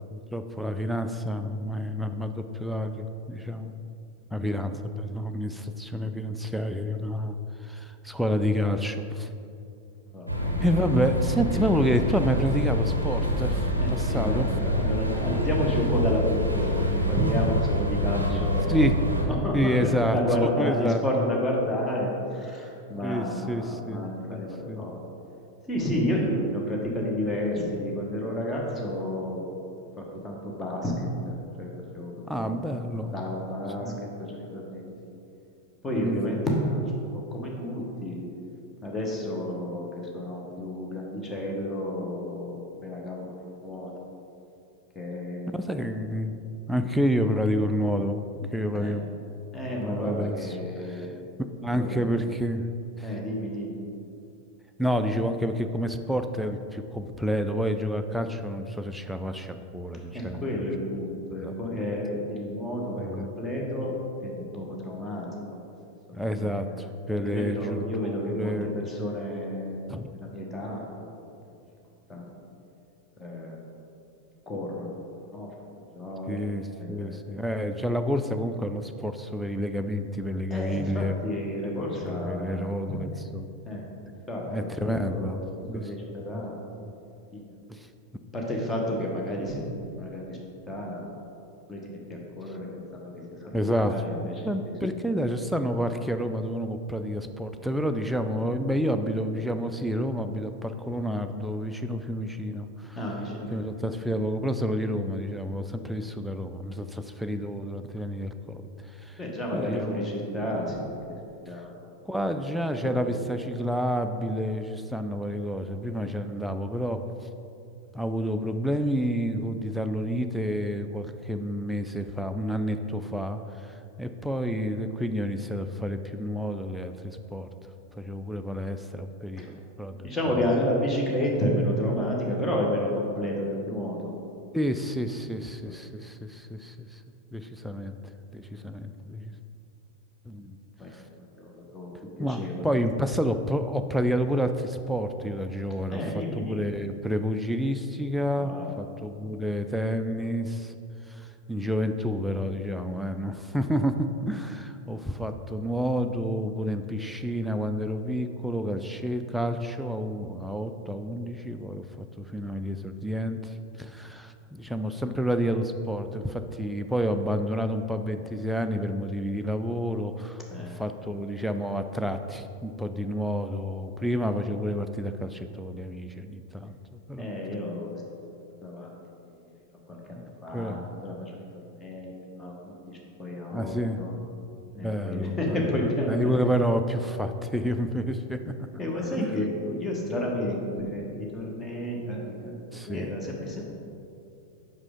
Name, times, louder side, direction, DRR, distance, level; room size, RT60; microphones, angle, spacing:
voice 1, 0.1-3.7 4.3-9.3 10.6-14.5 18.7-20.2 20.4-21.0 23.0-24.8 32.3-33.2 33.8-34.0 36.0-36.4 45.5-46.3 46.7-49.1 49.8-50.6 50.8-51.1 51.6-52.7 53.0-53.1 54.8-60.7 61.3-61.5 63.0-63.3 66.1-67.9 68.3-69.0 69.9-70.1 76.3-81.2 82.0-83.5 84.4-85.4 85.7-85.9 86.3-86.4 87.7-87.9 93.5-103.0 103.5-109.2 109.5-110.1 112.0-117.3 117.9-127.5 127.9-130.4 134.5-137.0 137.3-138.0 138.3-139.4 140.3-140.6 140.9-141.0 142.2-150.7 151.1-153.9 154.2-177.3 180.2-180.3 180.5-180.9 183.5-184.0 184.7-188.5 189.0-189.4 192.7-193.2, equal, ahead, 7 dB, 0.3 m, -29 dB
voice 2, 10.1-10.5 13.8-18.9 19.3-25.0 25.6-29.4 30.2-31.0 31.3-33.9 34.3-34.8 35.8-38.2 38.8-39.9 40.1-43.9 44.9-45.5 48.7-48.9 49.5-51.2 51.8-52.0 53.0-53.8 60.1-63.9 64.2-65.3 66.4-66.5 67.2-69.8 70.2-71.1 72.1-72.5 73.2-73.6 74.5-74.9 75.2-75.5 75.9-76.3 76.8-77.1 80.5-83.2 83.6-83.8 84.3-84.5 84.8-86.5 87.3-87.4 88.3-90.4 90.7-91.1 91.7-91.8 92.1-92.7 92.9-93.1 93.4-94.3 103.0-103.5 109.2-110.9 111.4-111.7 112.8-113.1 129.4-129.5 130.0-134.1 140.8-140.9 141.4-141.9 142.2-142.6 145.9-146.6 148.4-148.7 170.5-170.7 177.1-177.9 178.6-178.9 179.9-180.0 180.4-181.4 181.8-184.1 184.8-186.3 188.8-193.6, left 1 dB, 15° left, -2 dB, 1.0 m, -31 dB
sound 1, 10.3-19.3, equal, 85° right, 0.5 m, -26 dB
5.2 x 4.8 x 3.7 m, 2.6 s
figure-of-eight pair, 90°, 0 cm